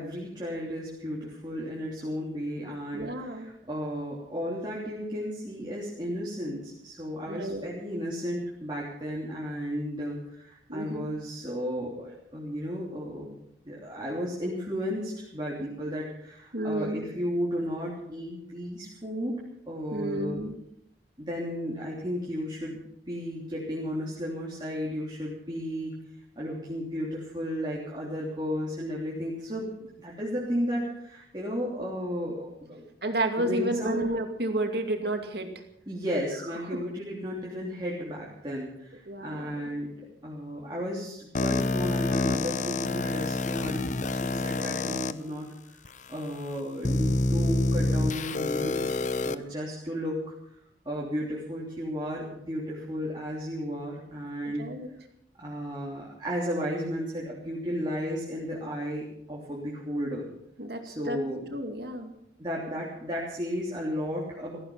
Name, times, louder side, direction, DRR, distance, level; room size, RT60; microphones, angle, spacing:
voice 1, 0.0-13.3 13.6-19.4 19.7-20.4 21.2-25.9 26.3-32.8 33.4-34.1 35.9-45.8 46.1-49.0 49.2-50.2 50.8-54.7 55.4-60.3 60.8-61.5 62.4-64.6, equal, 25° right, -5 dB, 3.3 m, -34 dB
voice 2, 2.9-3.5 7.3-7.6 10.7-11.1 16.5-17.0 19.9-20.6 33.0-35.5 39.1-39.5 54.6-54.9 60.6-60.8 61.1-61.2 61.5-62.1, right 1 dB, 60° right, 4 dB, 2.4 m, -31 dB
sound 1, 41.3-45.1 45.8-45.9 46.8-49.3, left 2 dB, 40° left, 0.7 m, -27 dB
16.0 x 15.5 x 5.7 m, 0.77 s
head